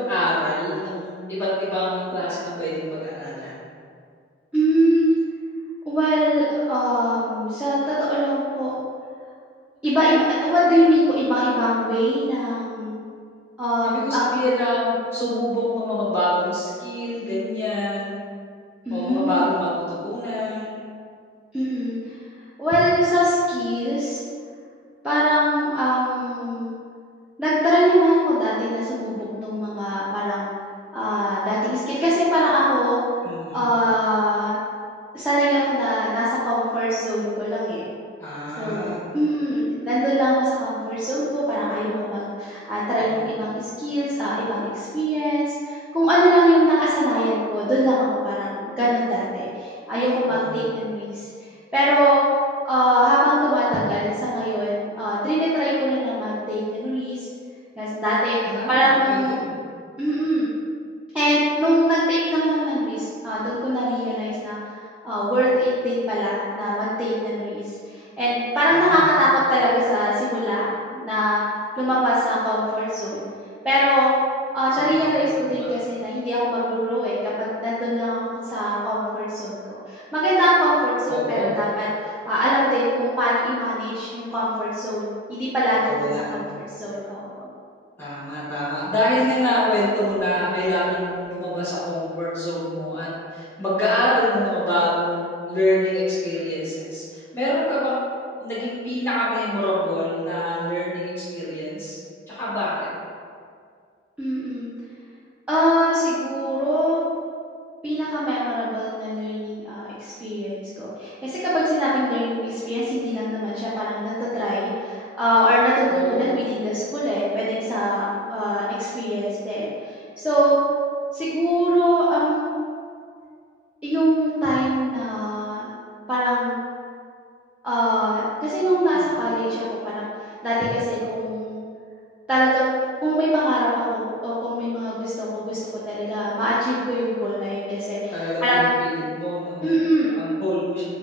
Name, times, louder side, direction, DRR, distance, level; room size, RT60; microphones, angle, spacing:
voice 1, 0.0-3.6 13.8-18.2 18.9-20.8 33.2-33.7 38.2-39.1 43.0-43.2 50.3-50.7 58.5-59.5 68.7-69.1 74.9-75.7 81.1-81.5 85.8-86.4 88.0-98.0 98.4-102.0 102.3-102.9 115.9-116.4 128.9-129.1 138.1-139.6 140.2-140.8, left 1 dB, 15° left, -9 dB, 0.8 m, -25 dB
voice 2, 4.5-5.1 5.9-8.7 9.8-13.0 13.6-14.3 18.9-19.4 21.5-22.0 22.6-24.2 25.0-26.7 27.4-30.5 30.9-33.0 33.5-34.6 35.1-37.9 38.6-51.2 51.7-52.2 52.6-57.3 57.8-59.4 60.0-60.5 61.1-64.6 65.0-71.4 71.8-73.2 73.6-74.1 74.5-78.2 78.4-87.3 104.2-104.7 105.5-107.0 107.8-118.0 118.3-119.7 120.2-120.6 121.1-122.5 123.8-125.7 126.1-126.5 127.6-130.0 130.4-131.6 132.3-132.7 133.0-138.7 139.6-140.2, equal, 5° right, -11 dB, 0.3 m, -22 dB
3.3 x 2.2 x 2.2 m, 2.1 s
head